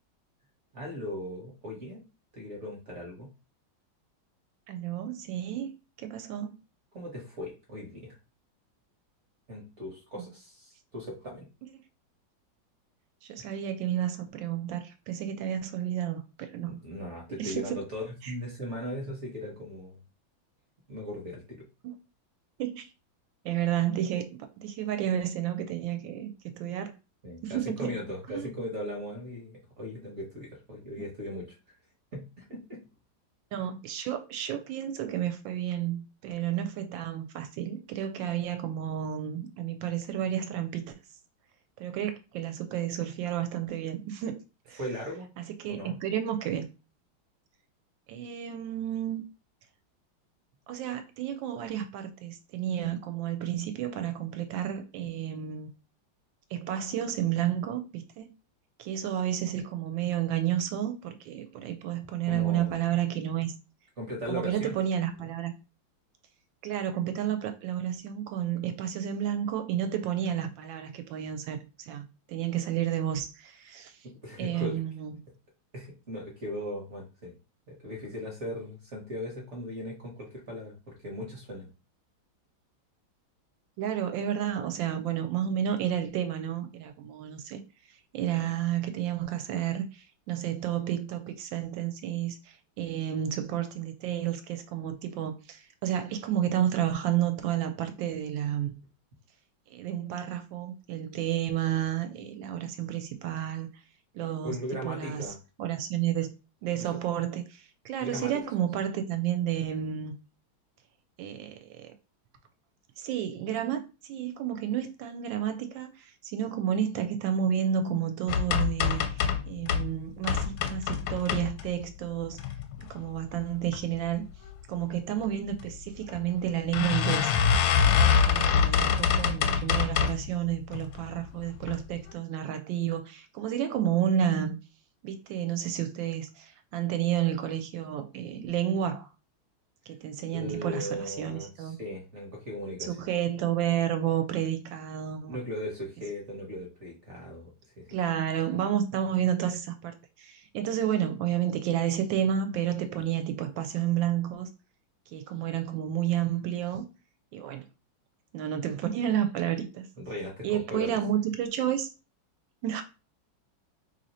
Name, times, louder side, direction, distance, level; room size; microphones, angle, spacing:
voice 1, 0.7-2.0 2.3-3.3 6.9-8.1 9.5-11.5 16.6-20.0 20.9-21.7 27.2-31.6 32.1-32.8 44.8-45.3 45.7-46.0 62.3-62.8 64.0-64.7 65.2-65.3 74.0-74.8 75.7-77.3 77.7-81.7 104.4-105.4 106.8-107.0 108.0-108.7 140.3-143.1 145.3-148.0 160.0-161.0, equal, 45° right, 1.0 m, -38 dB
voice 2, 4.7-5.7 6.0-6.6 10.1-10.2 13.2-16.8 17.4-17.6 18.2-18.3 21.8-21.9 22.6-22.9 23.4-26.9 27.4-27.9 28.3-28.5 33.5-41.0 41.8-44.4 44.7-44.8 45.4-46.6 48.1-49.2 50.7-55.7 56.5-58.3 58.8-63.5 64.3-65.5 66.6-74.0 74.4-75.1 83.8-87.6 88.1-98.7 99.7-103.7 104.1-105.3 105.6-106.3 106.6-110.1 111.2-111.9 113.0-122.4 122.9-124.2 124.7-127.3 127.9-134.6 135.0-139.1 139.9-141.8 142.8-145.4 147.9-154.5 155.1-156.8 157.3-157.7 158.3-159.9 160.4-161.9 162.6-162.8, right 10 dB, 75° right, 1.2 m, -31 dB
sound 1, 118.3-119.9 120.2-121.8 122.3-122.9 123.4-123.8 124.1-124.2 124.5-124.6 125.6-125.7 126.1-126.2 126.7-130.3 130.7-131.2 131.6-131.8 132.1-132.2, left 7 dB, 90° left, 1.4 m, -25 dB
3.1 x 2.8 x 4.0 m
omnidirectional pair, 2.2 m